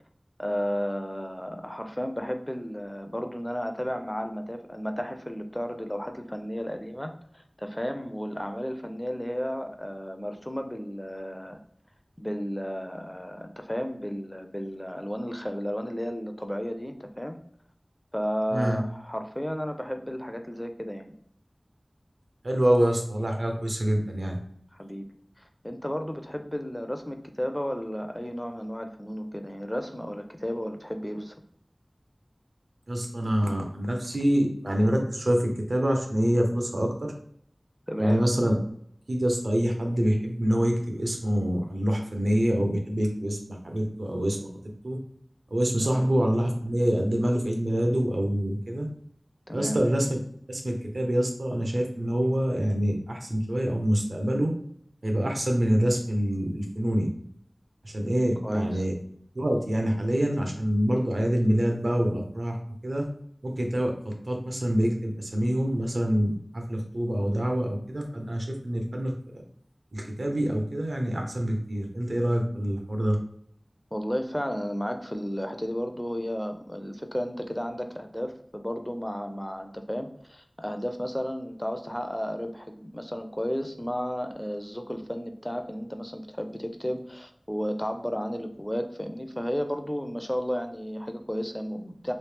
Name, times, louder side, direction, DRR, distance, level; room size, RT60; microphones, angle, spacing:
voice 1, 0.4-11.6 12.2-17.4 18.1-21.1 24.8-25.1 25.4-31.3 37.9-38.2 45.8-46.1 49.5-49.8 58.4-58.8 73.9-92.1, equal, 15° left, 7 dB, 0.4 m, -33 dB
voice 2, 22.4-24.4 32.9-37.1 38.0-38.5 39.1-44.4 44.8-45.0 45.5-48.9 49.5-50.2 50.5-54.5 55.0-57.1 57.8-58.9 59.3-62.6 62.8-63.1 63.4-69.1 69.9-73.2, equal, 85° right, 2 dB, 0.7 m, -26 dB
3.1 x 2.7 x 3.3 m, 0.66 s
wide cardioid pair, 50°, 0 cm